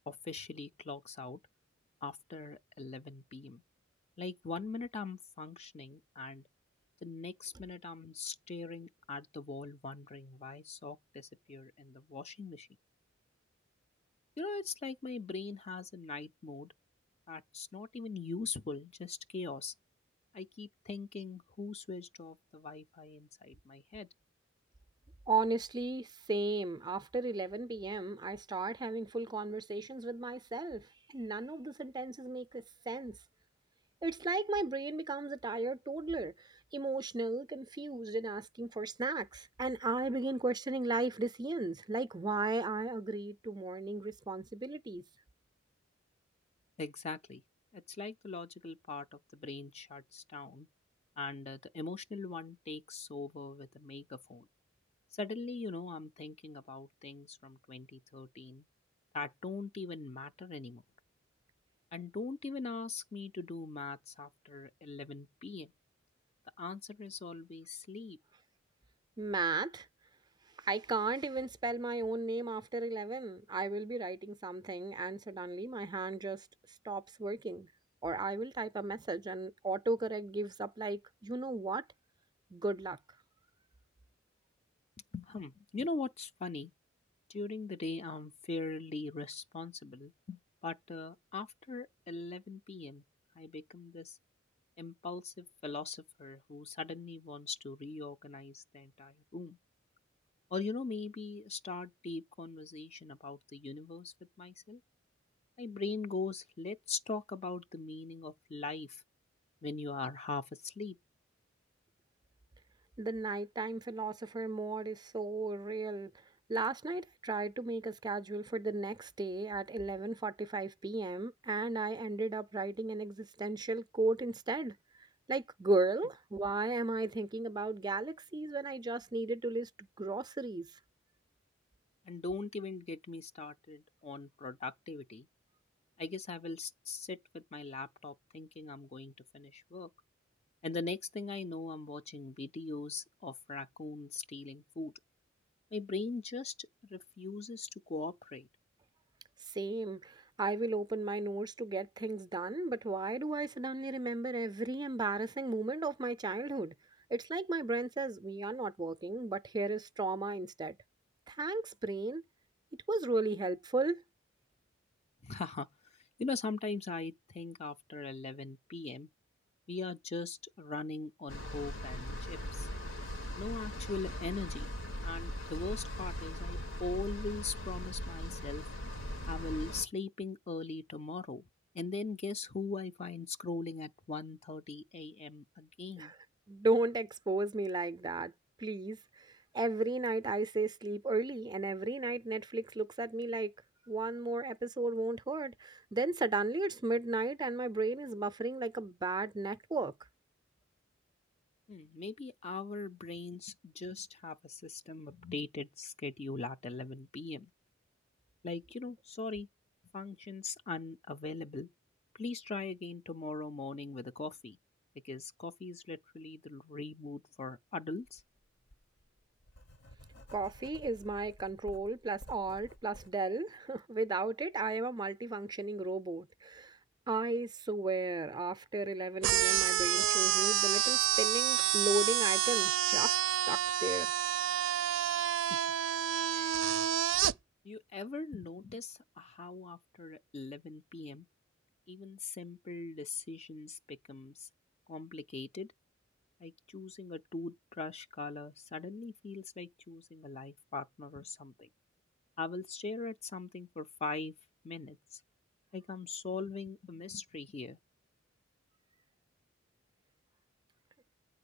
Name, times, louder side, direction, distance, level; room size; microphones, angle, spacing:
voice 1, 0.1-1.4 2.0-3.6 4.2-6.4 7.0-12.7 14.4-16.7 17.3-19.7 20.3-24.1 46.8-47.4 47.7-50.7 51.2-54.5 55.1-58.7 59.1-60.8 61.9-65.7 66.6-68.2 85.1-86.7 87.3-93.0 93.4-94.2 94.8-99.6 100.5-104.8 105.6-109.0 109.6-110.9 132.0-135.3 136.0-139.9 140.6-144.9 145.7-146.5 146.9-148.5 165.2-165.7 166.2-169.1 169.7-172.7 173.4-174.7 175.0-178.6 179.3-181.4 181.7-186.1 201.7-207.5 208.4-209.5 209.9-211.7 212.2-214.6 215.0-218.2 237.6-241.3 241.9-244.5 244.9-245.7 246.4-251.7 252.4-254.3 254.6-255.2 255.7-257.8, left 4 dB, 35° left, 0.4 m, -41 dB
voice 2, 25.3-33.2 34.0-36.3 36.7-45.0 69.2-69.9 70.6-76.4 76.8-77.7 78.0-81.8 82.5-83.0 113.0-116.1 116.5-124.7 125.3-130.7 149.5-156.7 157.1-160.8 161.3-162.2 162.9-164.0 186.0-186.1 186.5-188.3 188.6-189.3 189.5-193.5 193.9-199.9 220.3-226.8 227.1-234.1, right 3 dB, 20° right, 0.5 m, -35 dB
sound 1, 171.3-179.8, equal, 85° left, 1.3 m, -40 dB
Writing, 218.0-218.2 218.7-223.1, left 1 dB, 60° left, 0.9 m, -53 dB
sound 2, 229.2-237.3, right 11 dB, 80° right, 0.4 m, -29 dB
9.0 x 3.8 x 6.9 m
head